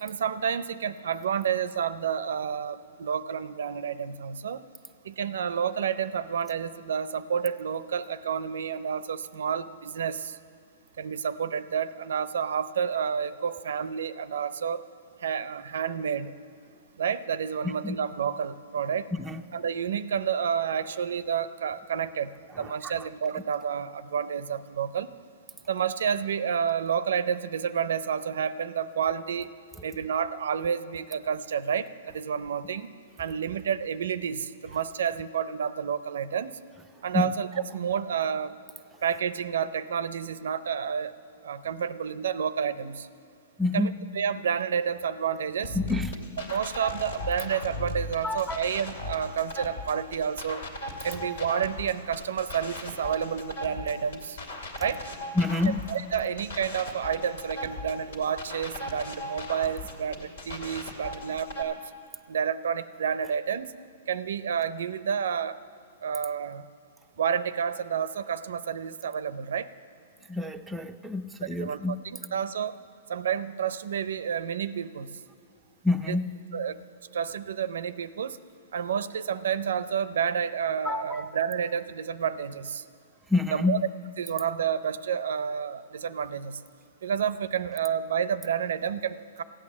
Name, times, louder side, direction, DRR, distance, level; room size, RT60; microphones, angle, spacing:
voice 1, 0.0-4.6 5.0-10.4 11.0-14.8 15.2-16.3 17.0-19.1 19.5-25.1 25.7-29.5 29.8-32.9 33.2-36.6 37.0-38.6 39.0-41.1 41.4-43.1 43.6-45.8 46.4-50.6 51.0-54.4 54.8-55.0 55.9-61.8 62.3-63.7 64.1-65.6 66.0-66.7 67.2-69.7 71.6-72.7 73.1-75.1 76.1-76.2 76.5-76.8 77.1-78.4 78.7-82.8 83.5-83.8 84.2-86.6 87.0-89.4, right 7 dB, 80° right, 16 dB, 0.5 m, -30 dB
voice 2, 17.6-18.0 19.1-19.4 22.6-22.9 37.1-37.3 43.6-44.0 45.7-46.2 48.2-48.6 55.4-55.9 70.3-72.0 75.8-76.3 80.8-81.2 83.3-83.8, left 3 dB, 5° right, 5 dB, 0.4 m, -28 dB
sound 1, 45.6-61.6, left 1 dB, 75° left, 2.4 m, -37 dB
15.0 x 8.8 x 7.2 m, 2.4 s
hypercardioid pair, 140°, 0 cm